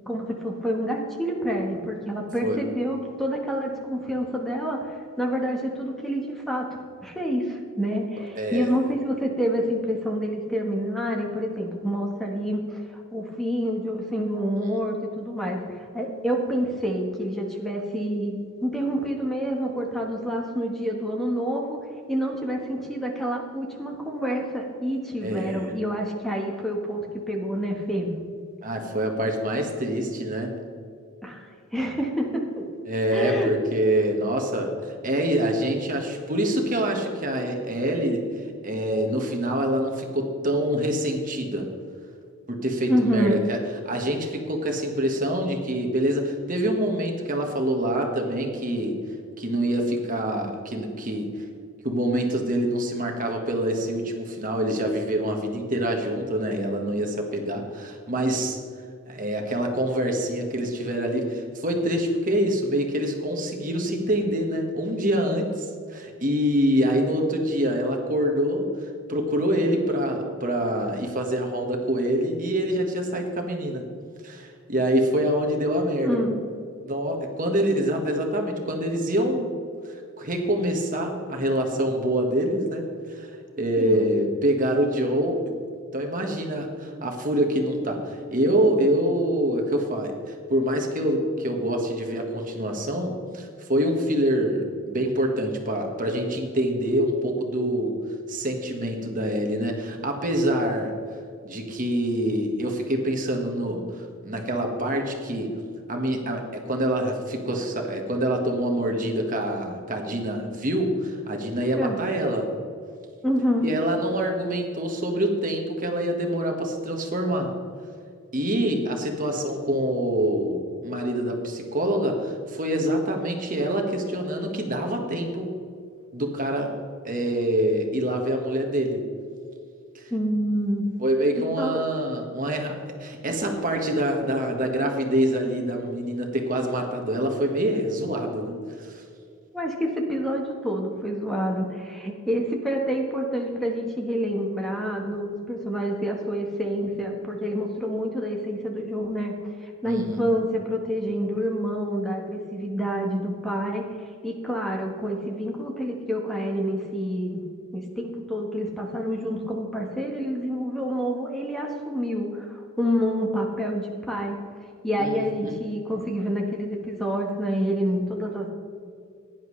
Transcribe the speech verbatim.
como você falou, foi um gatilho para ele, porque ela percebeu foi. que toda aquela desconfiança dela, na verdade, é tudo que ele de fato fez, né? É. E eu não sei se você teve essa impressão deles terminarem, por exemplo, mostra ali o filho sendo morto e tudo mais. Eu pensei que ele já tivesse interrompido mesmo, cortado os laços no dia do ano novo e não tivesse sentido aquela última conversa e tiveram. É. E eu acho que aí foi o ponto que pegou, né, Fê? Ah, foi a parte mais triste, né? É, porque, nossa, é, a gente acha. Por isso que eu acho que a Ellie, é, no final, ela não ficou tão ressentida por ter feito uhum. merda. A gente ficou com essa impressão de que, beleza, teve um momento que ela falou lá também que, que não ia ficar. Que, que, que o momento dele não se marcava pelo esse último final, eles já viveram a vida inteira junto, né? E ela não ia se apegar. Mas. É, aquela conversinha que eles tiveram ali foi triste porque é isso, meio que eles conseguiram se entender, né? Um dia antes, e aí no outro dia ela acordou, procurou ele pra, pra ir fazer a ronda com ele e ele já tinha saído com a menina. E aí foi aonde deu a merda. Hum. Quando eles, exatamente, quando eles iam recomeçar a relação boa deles, né? É, pegaram o John. Então imagina a fúria que não tá. Eu, eu, é que eu falo, por mais que eu, que eu goste de ver a continuação, foi um filler bem importante para pra gente entender um pouco do sentimento da Ellie, né? Apesar de que eu fiquei pensando no, naquela parte que a, a, quando ela ficou, quando ela tomou a mordida que a, que a Dina viu, a Dina ia matar ela. Uhum. E ela não argumentou sobre o tempo que ela ia demorar para se transformar. E a situação com o marido da psicóloga foi exatamente ela questionando que dava tempo do cara é, ir lá ver a mulher dele. Hum. Foi meio que uma, uma... Essa parte da, da, da gravidez ali, da menina ter quase matado ela, foi meio zoado, né? Acho que esse episódio todo foi zoado. Esse foi até importante pra gente relembrar dos personagens e a sua essência, porque ele mostrou muito da essência do John, né? Na infância, protegendo o irmão, da agressividade do pai. E claro, com esse vínculo que ele criou com a Ellie nesse, nesse tempo todo que eles passaram juntos como parceiro, ele desenvolveu um novo, ele assumiu um novo papel de pai. E aí a gente conseguiu ver naqueles episódios, né? Ele em todas as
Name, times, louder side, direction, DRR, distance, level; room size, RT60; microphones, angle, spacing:
voice 1, 0.1-21.8 22.1-28.1 31.2-32.4 33.1-33.5 42.9-43.4 76.0-76.4 77.5-77.6 83.8-84.1 111.7-112.0 113.2-113.7 130.1-130.8 131.6-131.8 139.5-157.4 157.7-164.4 164.8-168.5, equal, ahead, 0 dB, 1.3 m, -28 dB
voice 2, 8.3-8.7 25.2-25.7 28.6-30.5 32.9-38.3 38.6-41.7 42.5-43.6 43.8-49.0 49.4-51.3 51.8-58.6 59.1-73.9 74.2-76.3 76.8-79.5 80.2-82.9 83.1-83.3 83.6-85.6 85.9-90.1 90.5-98.0 98.3-100.9 101.4-105.5 105.9-112.5 113.6-117.5 118.3-125.5 126.1-126.7 127.0-129.1 131.0-139.0 149.8-150.2 165.0-165.5, right 1 dB, 40° right, 2 dB, 1.5 m, -25 dB
16.5 x 10.5 x 3.2 m, 2.3 s
head